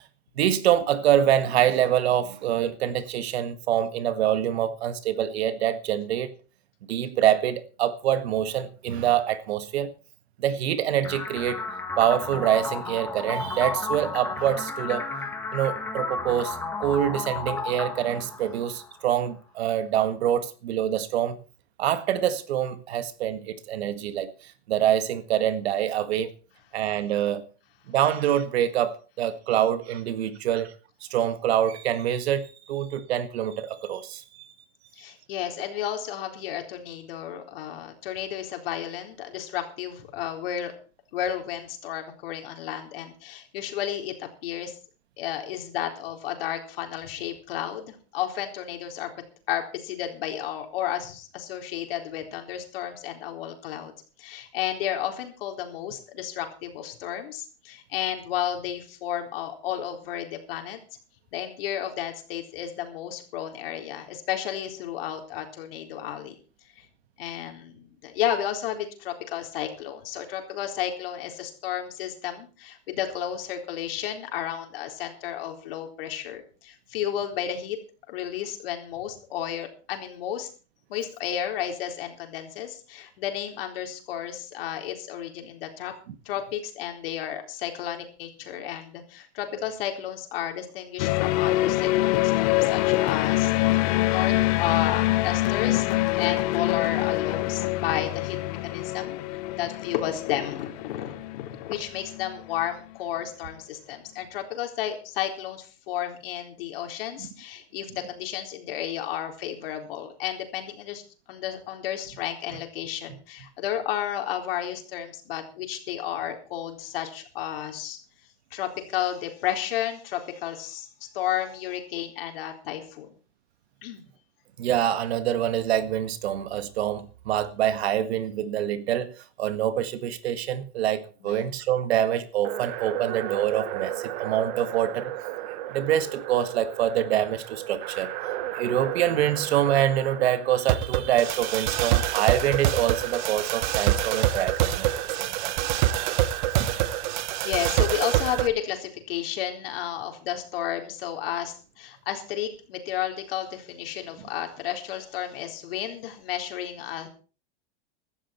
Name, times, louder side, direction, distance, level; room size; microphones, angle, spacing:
voice 1, 0.4-6.3 6.9-9.9 10.4-11.6 12.0-15.1 15.5-21.4 21.8-24.3 24.7-26.3 26.7-27.4 27.9-30.7 31.1-34.5 107.2-107.3 124.6-129.1 129.4-135.1 135.7-138.1 138.6-145.5 146.6-146.7, right 11 dB, 70° right, 1.7 m, -25 dB
sound 1, 11.0-19.0, left 3 dB, 5° left, 1.6 m, -33 dB
voice 2, 35.0-40.7 41.1-44.8 45.2-49.1 49.5-53.9 54.2-60.8 61.3-66.3 66.8-66.9 67.2-77.8 78.1-80.5 80.9-85.9 86.3-95.9 96.1-111.0 111.3-118.0 118.5-120.9 121.1-123.1 123.8-124.0 131.2-131.5 134.7-134.8 146.6-146.8 147.4-157.1, left 11 dB, 60° left, 4.1 m, -32 dB
sound 2, 91.0-102.3, left 17 dB, 35° left, 0.7 m, -25 dB
sound 3, 132.4-148.5, right 13 dB, 45° right, 1.1 m, -28 dB
16.5 x 12.5 x 4.4 m
supercardioid pair, 170°, 33 cm